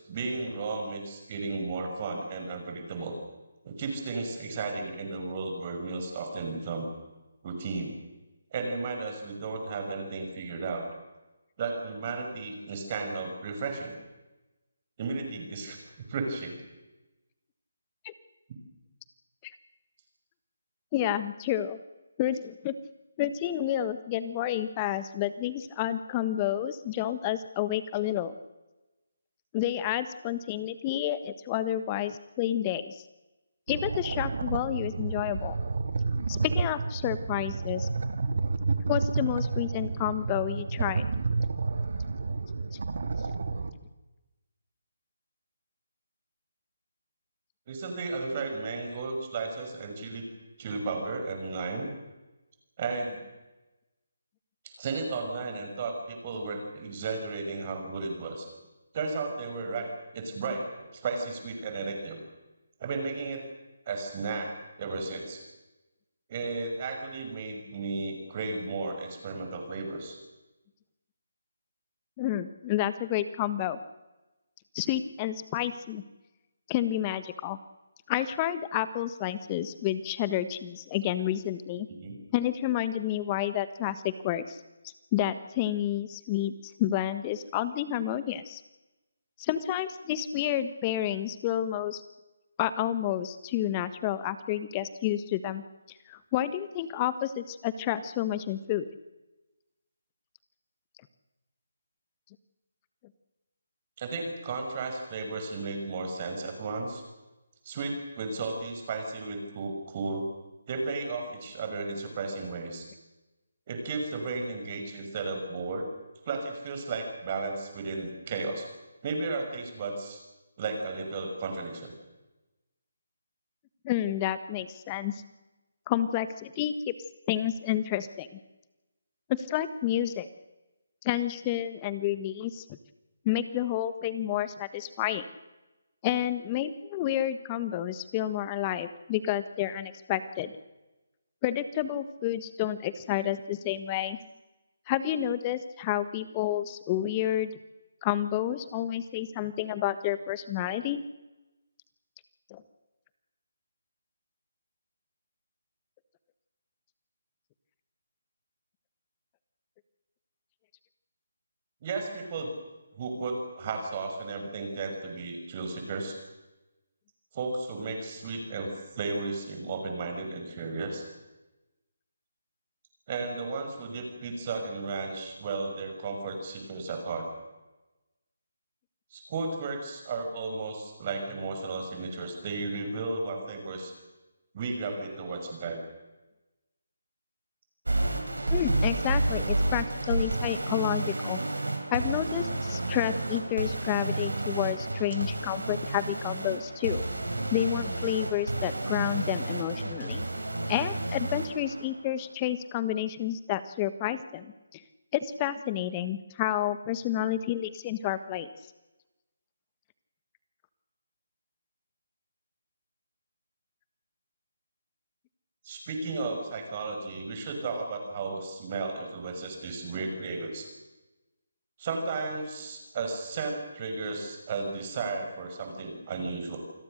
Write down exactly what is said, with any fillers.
Being wrong makes eating more fun and unpredictable. It keeps things exciting in a world where meals often become routine and remind us we don't have anything figured out. That humanity is kind of refreshing. Humility is refreshing. Yeah, true. Rut- Routine meals get boring fast, but these odd combos jolt us awake a little. They add spontaneity to otherwise plain days. Even the shock value is enjoyable. Speaking of surprises, what's the most recent combo you tried? Recently, I tried mango slices and chili chili powder and lime. I seen it online and thought people were exaggerating how good it was. Turns out they were right. It's bright, spicy, sweet, and addictive. I've been making it a snack ever since. It actually made me crave more experimental flavors. Mm, that's a great combo. Sweet and spicy can be magical. I tried apple slices with cheddar cheese again recently, Mhm. and it reminded me why that classic works. That tangy, sweet blend is oddly harmonious. Sometimes these weird pairings feel most are almost too natural after you get used to them. Why do you think opposites attract so much in food? I think contrast flavors make more sense at once. Sweet with salty, spicy with cool, cool. They play off each other in surprising ways. It keeps the brain engaged instead of bored. Plus, it feels like balance within chaos. Maybe our taste buds like a little contradiction. Hmm, that makes sense. Complexity keeps things interesting. It's like music. Tension and release make the whole thing more satisfying. And maybe weird combos feel more alive because they're unexpected. Predictable foods don't excite us the same way. Have you noticed how people's weird combos always say something about their personality? Yes, people who put hot sauce and everything tend to be thrill seekers. Folks who make sweet and flavory seem open-minded and curious. And the ones who dip pizza in ranch, well, they're comfort seekers at heart. Food quirks are almost like emotional signatures. They reveal what flavors we gravitate towards in life. Hmm, exactly, it's practically psychological. I've noticed stress eaters gravitate towards strange comfort heavy combos too. They want flavors that ground them emotionally. And adventurous eaters chase combinations that surprise them. It's fascinating how personality leaks into our plates. Speaking of psychology, we should talk about how smell influences these weird cravings. Sometimes a scent triggers a desire for something unusual.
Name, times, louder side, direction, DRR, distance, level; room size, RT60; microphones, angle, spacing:
voice 1, 0.1-3.2 3.6-6.9 7.4-8.0 8.5-10.9 11.6-14.0 15.0-15.8 16.1-16.5 47.7-50.3 50.6-51.9 52.8-53.3 54.6-58.5 58.9-62.2 62.8-63.5 63.9-65.4 66.3-70.2 81.9-82.2 104.0-107.0 107.6-110.2 110.7-112.9 113.7-115.9 116.3-118.7 119.0-120.2 120.6-121.9 161.8-162.5 163.0-166.2 167.3-171.0 173.1-177.3 179.1-183.9 184.5-185.8 215.6-220.7 221.8-226.6, right 3 dB, 35° right, 4 dB, 6.1 m, -34 dB
voice 2, 20.9-21.8 22.2-22.7 23.2-28.3 29.5-33.0 33.7-35.6 36.3-37.9 38.9-41.1 72.2-73.8 74.7-76.0 76.7-77.6 78.1-81.9 82.3-84.6 84.8-88.6 89.4-92.0 92.6-95.6 96.1-98.9 123.8-125.2 125.9-126.9 127.3-128.4 129.3-130.3 131.0-132.8 133.2-135.3 136.0-140.5 141.4-144.2 144.9-147.5 148.0-151.0 152.5-152.6 188.5-191.4 191.9-197.0 197.5-200.3 200.7-204.8 205.1-208.5, left 12 dB, 25° left, 13 dB, 1.4 m, -30 dB
sound 1, 33.7-43.7, right 4 dB, 60° right, 2.0 m, -30 dB
sound 2, 187.9-201.9, right 2 dB, 85° right, 4.3 m, -31 dB
28.5 x 21.0 x 6.7 m, 1.1 s
figure-of-eight pair, 150°, 0 cm